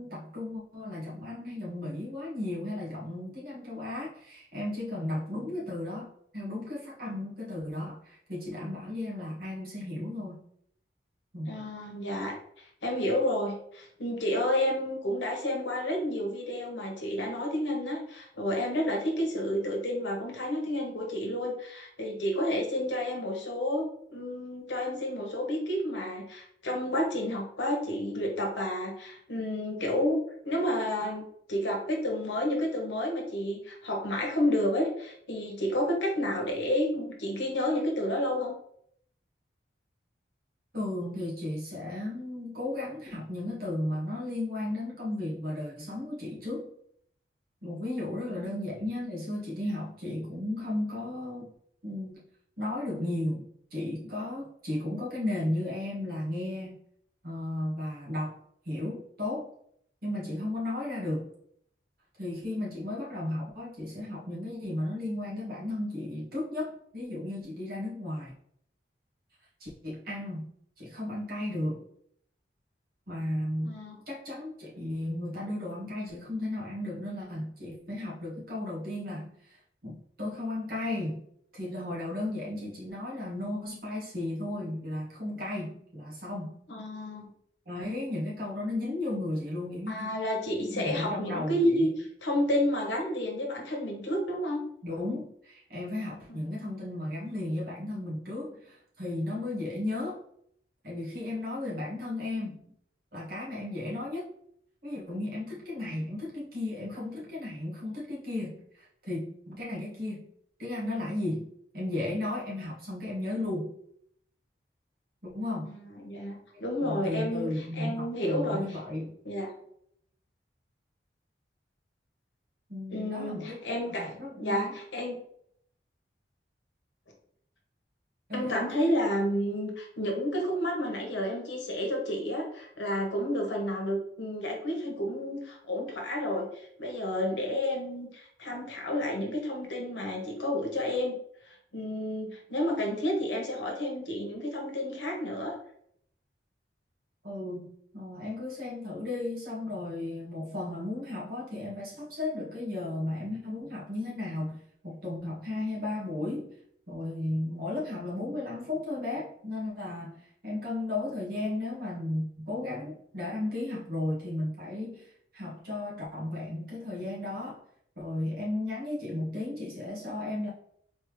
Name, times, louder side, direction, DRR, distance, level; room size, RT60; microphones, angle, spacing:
voice 1, 0.0-6.1 6.3-10.4 11.3-11.6 40.7-46.7 47.6-51.5 51.8-52.2 52.6-53.4 53.7-56.8 57.2-58.4 58.6-59.5 60.0-61.3 62.2-68.4 69.6-70.5 70.8-71.9 73.1-73.8 74.1-79.6 79.8-81.2 81.5-86.6 87.7-90.1 90.7-92.0 94.8-100.2 100.8-102.6 103.1-104.3 104.8-110.3 110.6-111.5 111.7-113.8 115.2-115.7 116.8-119.1 122.7-123.6 123.9-124.8 128.3-128.9 147.2-156.6 156.9-167.6 168.0-170.5, left 1 dB, 55° right, -6 dB, 1.8 m, -34 dB
voice 2, 11.5-30.2 30.4-31.2 31.5-38.5 48.4-48.5 73.6-74.0 86.7-87.3 89.9-91.9 92.2-94.6 96.3-96.4 115.6-118.6 119.2-119.5 122.9-125.2 128.3-141.1 141.4-145.5, left 1 dB, 80° left, 0 dB, 1.2 m, -30 dB
4.2 x 3.6 x 3.1 m, 0.69 s
head